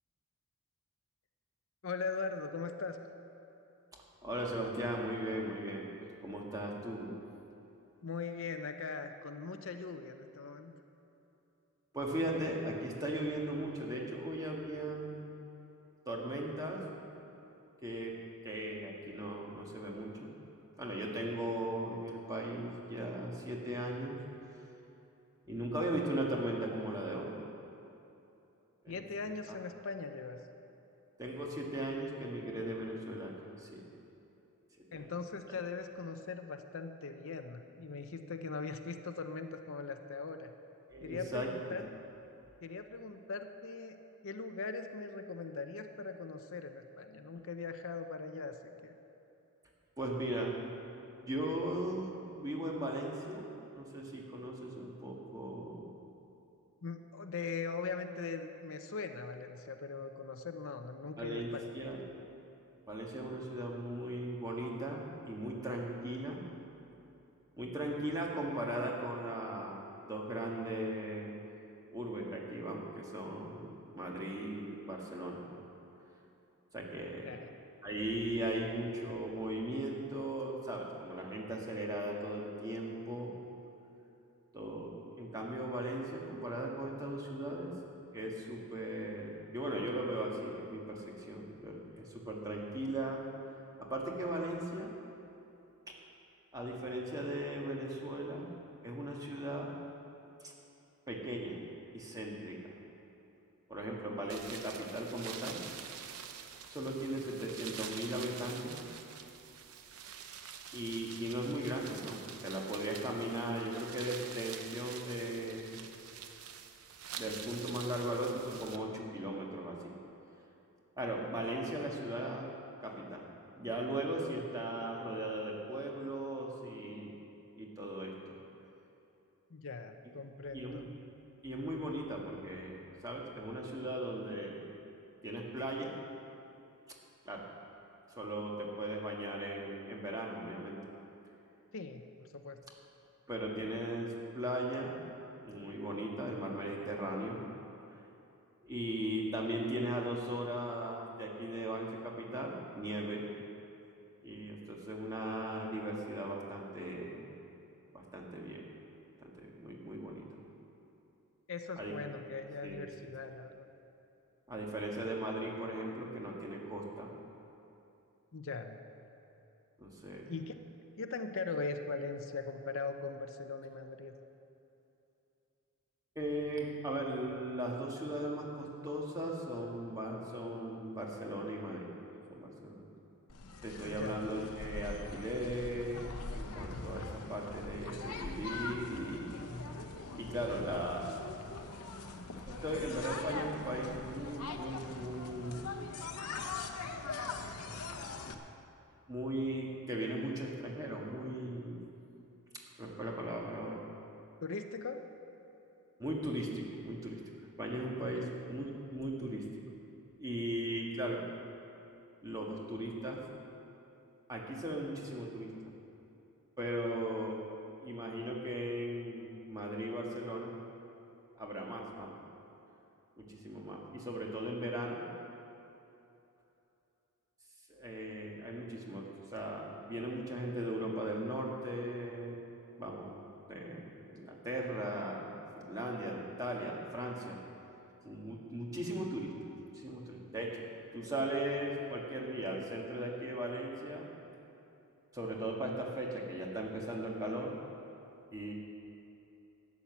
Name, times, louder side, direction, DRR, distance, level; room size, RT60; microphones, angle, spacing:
voice 1, 1.8-3.0 8.0-10.7 28.9-30.4 34.9-40.5 41.0-41.9 42.6-44.0 44.2-48.6 48.8-49.0 56.8-62.1 77.2-77.5 129.5-130.9 141.7-142.6 161.5-163.7 168.3-168.8 170.3-170.6 171.0-174.2 183.8-184.3 204.4-205.0 208.1-208.3, left 4 dB, 60° left, 8 dB, 0.6 m, -40 dB
voice 2, 4.2-5.9 6.2-7.2 11.9-15.3 16.0-16.8 17.8-18.1 18.4-20.3 20.8-24.2 25.5-27.4 28.8-29.3 31.2-33.3 33.6-33.8 34.8-35.1 40.9-41.5 50.0-50.6 51.2-53.5 53.7-56.0 61.2-62.0 62.9-66.4 67.6-71.4 71.9-75.5 76.7-77.3 77.8-83.4 84.5-87.7 88.1-93.2 93.8-95.0 96.5-98.5 98.8-99.7 100.4-100.5 101.1-101.7 101.9-102.7 103.7-105.7 106.7-108.8 110.7-115.8 117.1-119.9 121.0-122.5 122.8-123.2 123.6-127.2 127.6-128.4 130.5-130.9 131.4-134.7 135.2-135.9 137.2-137.4 138.1-140.8 143.3-145.0 145.4-147.5 148.6-153.2 154.2-157.3 157.9-158.7 159.2-160.3 161.8-161.9 162.6-162.8 164.5-167.1 169.8-170.3 176.1-181.9 182.3-182.9 183.6-189.4 190.2-191.2 192.4-195.8 199.1-201.8 202.8-203.8 206.0-207.2 207.6-209.6 210.2-211.2 212.2-213.2 214.3-215.5 216.6-217.4 217.8-220.5 221.4-222.2 223.2-225.1 227.7-229.1 229.3-232.4 232.8-233.2 233.5-237.4 238.0-239.3 239.7-240.7 240.9-244.1 245.1-247.5 248.3-248.5, right 1 dB, 15° right, -2 dB, 1.7 m, -38 dB
sound 1, 104.3-118.8, right 8 dB, 75° right, 0.7 m, -47 dB
sound 2, 183.3-198.3, left 4 dB, 85° left, 0.9 m, -42 dB
13.0 x 9.5 x 7.0 m, 2.8 s
head